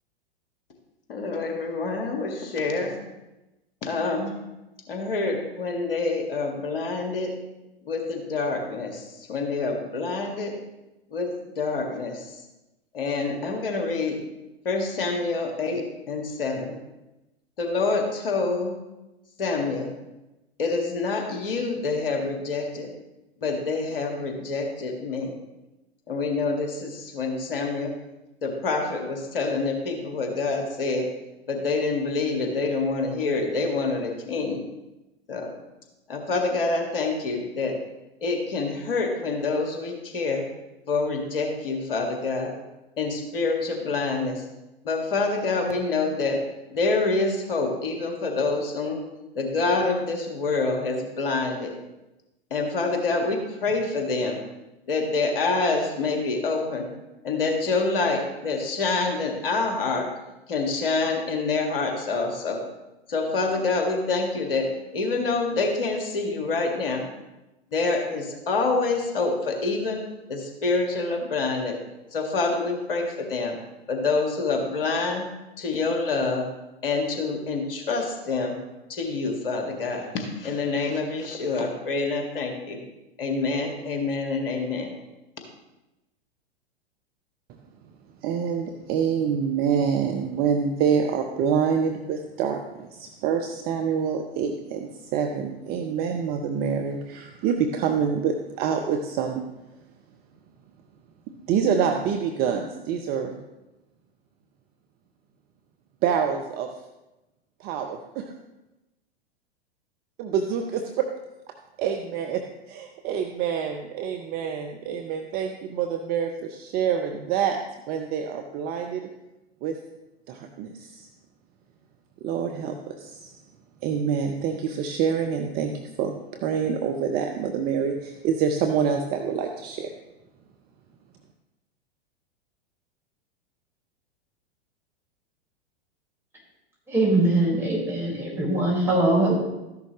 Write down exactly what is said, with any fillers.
Hello, everyone. I will share. Um, I heard when they are blinded with the darkness, when they are blinded with darkness. And I'm going to read First Samuel eight and seven. The Lord told Samuel, "It is not you they have rejected, but they have rejected me." And we know this is when Samuel, the prophet, was telling the people what God said, but they didn't believe it. They didn't want to hear it. They wanted a king. So, uh, Father God, I thank you that it can hurt when those we care for reject you, Father God, in spiritual blindness. But Father God, we know that there is hope even for those whom the God of this world has blinded. And Father God, we pray for them that their eyes may be open and that your light that shines in our heart can shine in their hearts also. So, Father God, we thank you that even though they can't see you right now, there is always hope for even the spiritually blinded. So, Father, we pray for them, for those who are blind to your love, and to entrust them to you, Father God. In the name of Yeshua, I pray and I thank you. Amen, amen, and amen. And amen. When they are blinded with darkness. First Samuel eight and seven. Amen, Mother Mary. You be coming with, out with some. These are not B B guns. These are barrels of power. Bazookas. Amen. Amen. Amen. Amen. Thank you, Mother Mary, for sharing that. When they are blinded with darkness. Lord, help us. Amen. Thank you for sharing and thank you for praying over that, Mother Mary. Is there someone else that would like to share? Amen, amen, everyone. Hello, hello.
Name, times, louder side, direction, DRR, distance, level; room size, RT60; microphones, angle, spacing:
voice 1, 1.1-3.0 3.8-4.3 4.9-7.3 7.8-10.5 11.1-12.4 12.9-14.2 14.6-16.8 17.6-18.8 19.4-19.9 20.6-22.9 23.4-25.3 26.1-27.9 28.4-31.1 31.5-34.6 35.3-35.5 36.1-37.8 38.2-40.4 40.9-42.5 43.0-44.5 44.8-46.4 46.7-49.0 49.3-51.7 52.5-54.4 54.9-56.9 57.2-60.1 60.5-62.6 63.1-67.1 67.7-70.0 70.3-71.8 72.1-73.6 73.9-75.3 75.6-76.5 76.8-78.6 78.9-82.8 83.2-84.9, left 3 dB, 60° left, 3 dB, 1.9 m, -26 dB
voice 2, 88.2-99.5 101.5-103.4 106.0-106.7 107.6-108.0 110.2-111.1 111.5-117.6 117.9-119.1 119.6-119.8 120.3-121.1 122.2-123.3 123.8-129.9, right 7 dB, 30° right, 4 dB, 0.7 m, -26 dB
voice 3, 136.9-139.3, right 2 dB, 10° right, -5 dB, 4.7 m, -22 dB
13.5 x 10.5 x 3.1 m, 1.0 s
figure-of-eight pair, 100°, 31 cm